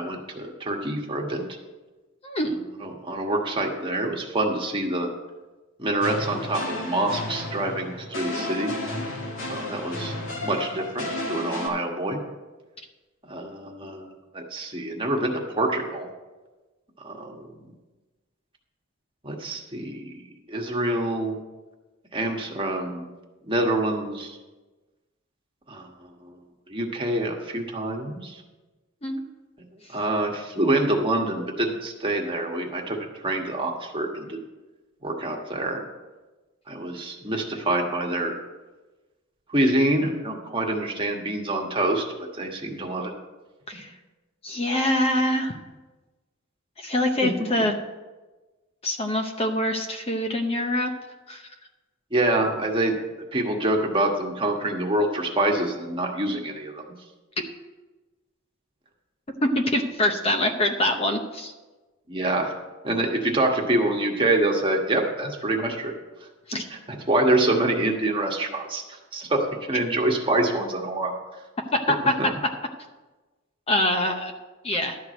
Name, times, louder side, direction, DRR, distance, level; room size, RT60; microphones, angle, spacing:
voice 1, 0.0-1.4 2.8-5.1 5.8-8.7 9.5-10.1 10.4-12.2 13.3-16.1 17.0-17.5 19.2-20.2 20.5-21.4 22.1-23.0 23.5-24.4 25.7-25.9 26.7-28.4 29.9-33.0 33.2-34.4 35.0-35.8 36.7-38.3 39.5-42.0 42.3-43.1 47.2-47.3 52.1-53.0 53.3-56.9 62.1-62.5 62.8-65.9 66.7-68.8 69.1-69.4 69.7-71.1, right 1 dB, 25° right, 0 dB, 1.4 m, -26 dB
voice 2, 2.2-2.6 29.0-29.2 43.7-43.9 44.4-45.6 46.8-47.8 48.8-50.9 51.3-51.5 59.4-61.5 66.5-66.7 71.9-72.0 73.7-74.3 74.6-75.0, left 1 dB, 30° left, 4 dB, 0.7 m, -24 dB
sound 1, 6.0-11.7, left 1 dB, 70° left, 2.0 m, -32 dB
12.0 x 4.7 x 7.8 m, 1.2 s
head